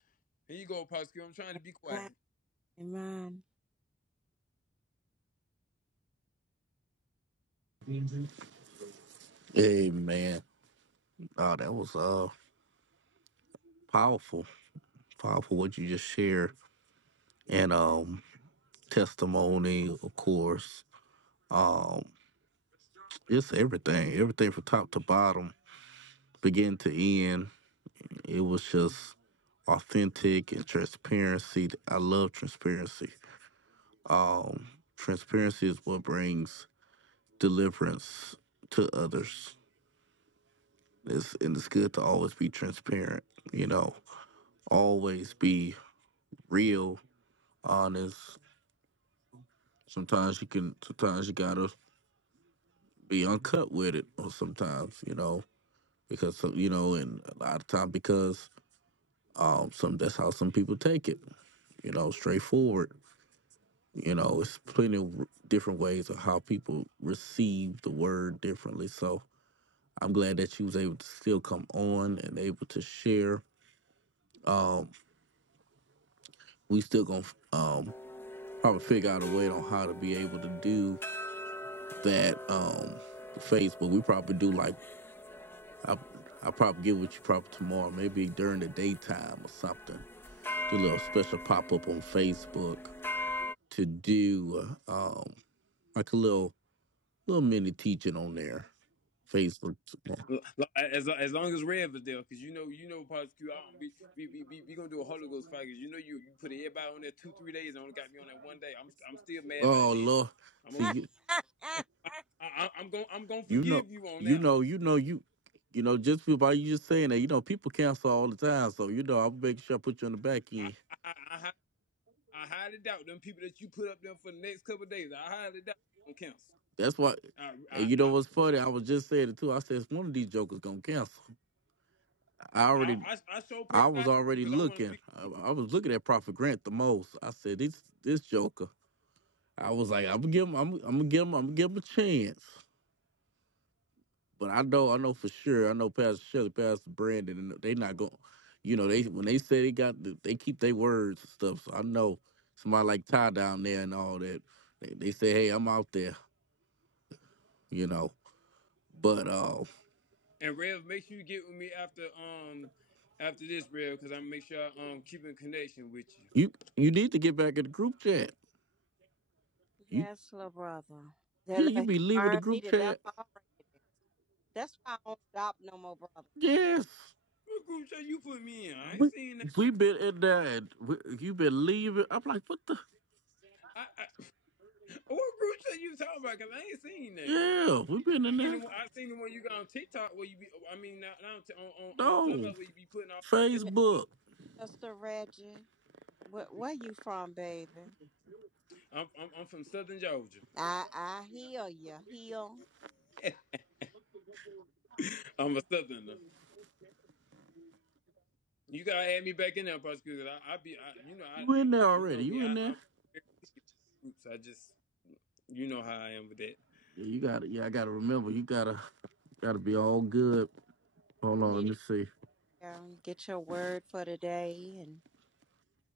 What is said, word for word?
Here you go, Pascal. I'm trying to be quiet. Amen. Amen. Oh, that was uh powerful. Powerful what you just shared. And um testimony, of course. Um it's everything. Everything from top to bottom, begin to end. It was just authentic and transparency. I love transparency. Um transparency is what brings deliverance to others. It's, and it's good to always be transparent, you know, always be real, honest. Sometimes you can, sometimes you gotta be uncut with it, or sometimes, you know, because, you know, and a lot of time because um, some that's how some people take it, you know, straightforward. You know, it's plenty of different ways of how people receive the word differently. So I'm glad that you was able to still come on and able to share. Um, we still gonna um, probably figure out a way on how to be able to do that. Um, Facebook, we probably do like I I'll probably get with you probably tomorrow, maybe during the daytime or something. Do a little special pop up on Facebook to do um, like a little little mini teaching on there. Facebook. As as long as Rev is there, because you know you know Prosecute, we we we we, we gonna do a Holy Ghost fight, because you know you, you put everybody on there two three days. I only got me on that one day. I'm I'm still mad. Oh Lord, I'm, gonna, you, I, I, I'm gonna I'm gonna forgive you, know, you on that. You know you know you you know just by you just saying that, you know people cancel all the time, so you know I'll make sure I put you on the back end. I, I, I, I highly doubt them people that you put up there for the next couple of days. I highly doubt them cancel. That's why, I, I, and you know I, what's funny? I was just saying it too. I said one of these jokers gonna cancel. I already, I, I, I, so I was already looking. I, I was looking at Prophet Grant the most. I said this, this joker. I was like, I'm gonna give him, I'm, I'm gonna give him, I'm gonna give him a chance. But I know, I know for sure. I know Pastor Shelley, Pastor Brandon, and they not going. You know, they when they say they got, the, they keep their words and stuff. So I know somebody like Ty down there and all that. They, they say, hey, I'm out there. You know, but uh, and Rev, make sure you get with me after um after this, Rev, because I'm make sure I um keep in connection with you. You you need to get back in the group chat. Yes, you, little brother. Yeah, you be leaving the group chat. That's why I don't stop no more, brother. Yes. What group chat you put me in? I ain't we, seen that. We been in there. You been leaving. I'm like, what the? I, I, what group chat you talking about? Because I ain't seen that. Yeah, we been in there. I seen the one you got on TikTok where you be, I mean, not, not on, on, no. on Clubhouse where you be putting off Facebook. Mister Reggie, where, where you from, baby? I'm, I'm I'm from Southern Georgia. I I hear you, heal. I'm a Southerner. You gotta add me back in there, Prosecutor. I, I be, I, you know, I, you in there already? You, know, you in there? Groups. I just, you know how I am with that. Yeah, you gotta. Yeah, I gotta remember. You gotta, gotta be all good. Hold on, let me see. Yeah, get your word for the day and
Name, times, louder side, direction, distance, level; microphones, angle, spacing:
voice 1, 0.5-2.1 100.3-110.1 110.7-110.8 112.4-114.5 120.6-120.7 121.0-121.5 122.3-125.7 126.1-126.4 127.4-128.1 132.7-134.1 134.4-134.8 160.4-162.7 163.2-166.3 177.5-179.4 183.7-184.3 184.9-187.4 188.4-193.2 193.9-194.0 198.8-200.4 203.2-203.9 205.0-206.2 208.7-211.5 212.0-212.8 214.0-214.7 215.1-215.2 215.5-216.6, left 5 dB, 45° left, 0.6 m, -40 dB
voice 2, 2.8-3.4 110.8-110.9 111.3-112.2 169.9-171.1 171.5-171.9 172.1-172.9 174.6-176.2 193.6-193.7 194.6-195.7 196.3-197.9 200.6-202.6 221.3-221.6 222.6-225.0, right 1 dB, 5° right, 0.4 m, -40 dB
voice 3, 7.9-8.5 8.8-8.9 9.5-10.4 11.2-12.3 13.9-14.5 15.2-16.5 17.5-18.2 18.9-20.8 21.5-22.0 23.0-26.1 26.4-27.5 28.1-29.1 29.7-33.4 34.0-34.7 35.0-36.6 37.4-38.4 38.7-39.5 41.0-43.2 43.5-44.2 44.7-45.9 46.5-47.0 47.6-48.4 50.0-51.7 53.1-55.4 56.1-58.5 59.4-61.2 61.8-62.9 63.9-69.2 70.0-73.4 74.4-74.9 76.7-77.9 78.6-81.0 82.0-83.0 83.3-84.8 85.8-90.0 90.7-92.8 93.7-95.3 96.0-96.5 97.3-98.7 99.3-100.3 109.1-109.2 109.6-110.3 110.8-111.0 113.5-113.8 114.2-115.2 115.7-120.7 126.8-127.2 127.7-131.1 132.5-133.0 133.7-137.7 138.0-138.7 139.6-142.6 144.4-148.1 148.6-152.2 152.6-154.4 154.8-156.2 157.7-158.1 159.0-159.7 166.3-166.5 166.8-168.3 169.9-170.1 171.6-173.0 176.4-177.0 178.9-179.1 179.4-182.8 183.6-183.7 187.2-188.6 192.0-192.5 193.3-194.1 198.3-198.4 198.7-198.8 204.3-204.6 207.6-207.7 211.4-212.8 217.0-218.9 219.4-220.5 221.2-222.1 223.5-223.7, right 3 dB, 70° right, 0.8 m, -29 dB
sound 1, 77.9-93.5, left 1 dB, 15° left, 2.4 m, -42 dB
head